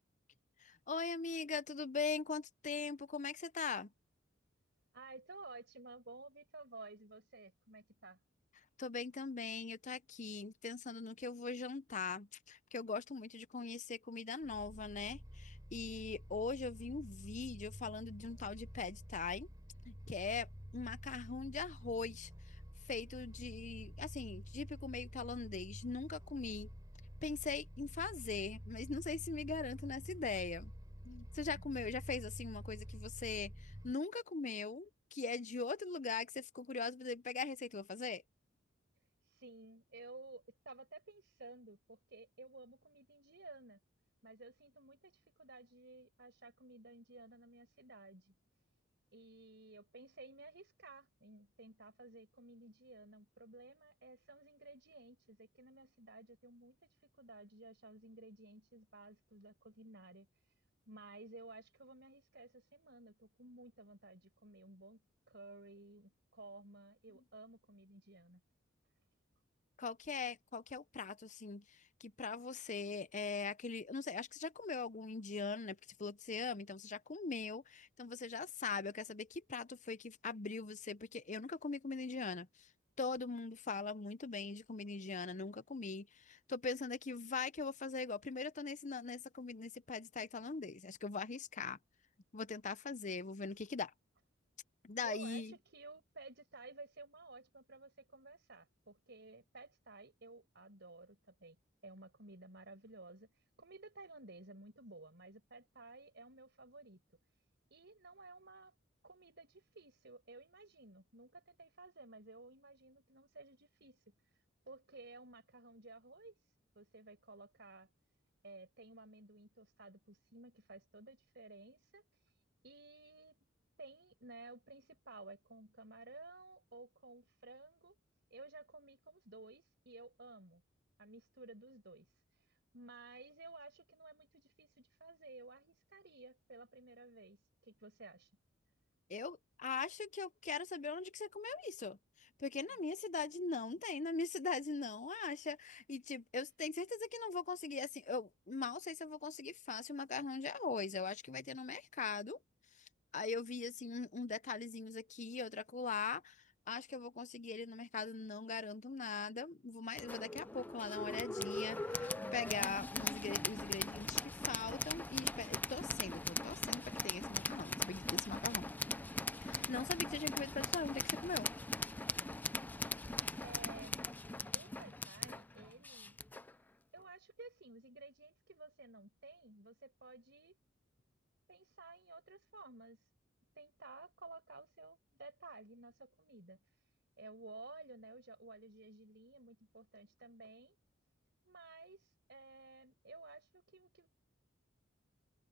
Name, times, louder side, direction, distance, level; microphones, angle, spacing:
voice 1, 0.6-3.9 8.8-19.5 19.9-20.5 20.7-22.6 22.8-26.7 27.2-30.7 31.0-38.2 69.8-71.6 72.0-82.5 83.0-91.8 92.3-93.9 94.8-95.5 139.1-152.4 153.1-156.4 156.7-168.6 169.4-171.5, left 4 dB, 40° left, 0.7 m, -41 dB
voice 2, 4.9-8.2 39.2-43.8 44.2-48.3 49.1-60.6 60.9-68.4 95.0-101.6 101.8-107.0 107.7-108.7 109.0-117.9 118.4-123.4 123.8-128.0 128.3-130.6 131.0-138.3 142.7-142.8 173.4-174.0 174.5-176.2 176.9-180.6 181.5-183.1 183.6-186.6 187.2-190.8 191.5-194.1, right 3 dB, 60° right, 5.2 m, -55 dB
sound 1, 14.4-33.9, equal, 20° right, 5.8 m, -50 dB
sound 2, 160.0-176.5, left 3 dB, 10° left, 0.3 m, -40 dB
head